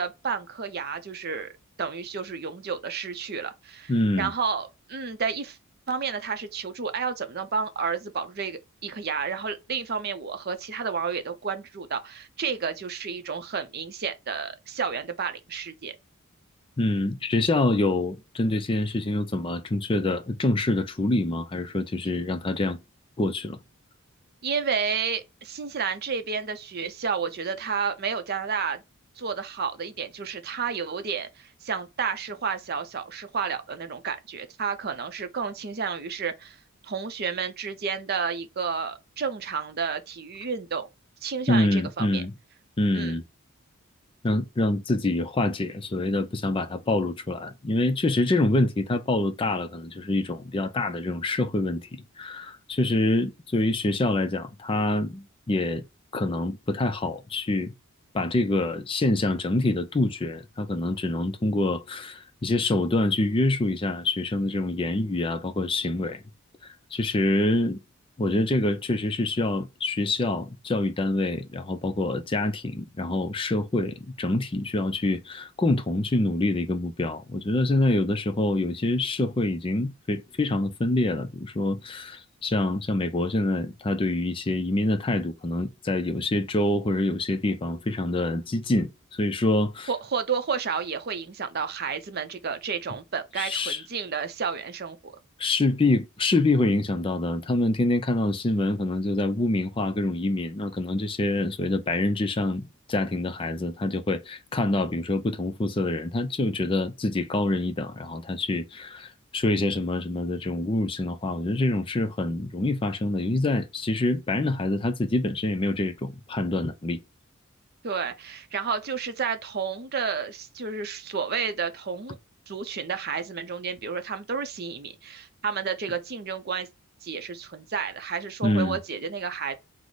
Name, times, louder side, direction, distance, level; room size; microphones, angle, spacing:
voice 1, 0.0-1.5 1.8-5.6 5.9-16.0 24.4-28.8 29.2-36.6 36.8-40.9 41.2-42.2 42.9-43.2 89.9-95.1 117.8-122.2 122.5-126.7 127.0-129.5, right 6 dB, 50° right, 0.6 m, -31 dB
voice 2, 3.9-4.3 16.8-22.8 23.2-23.6 41.5-42.3 42.8-43.2 44.2-55.8 56.1-57.7 58.1-66.2 66.9-67.8 68.2-89.9 93.4-93.8 95.4-117.0 128.4-128.8, left 2 dB, 25° left, 0.4 m, -26 dB
4.7 x 2.1 x 3.9 m
head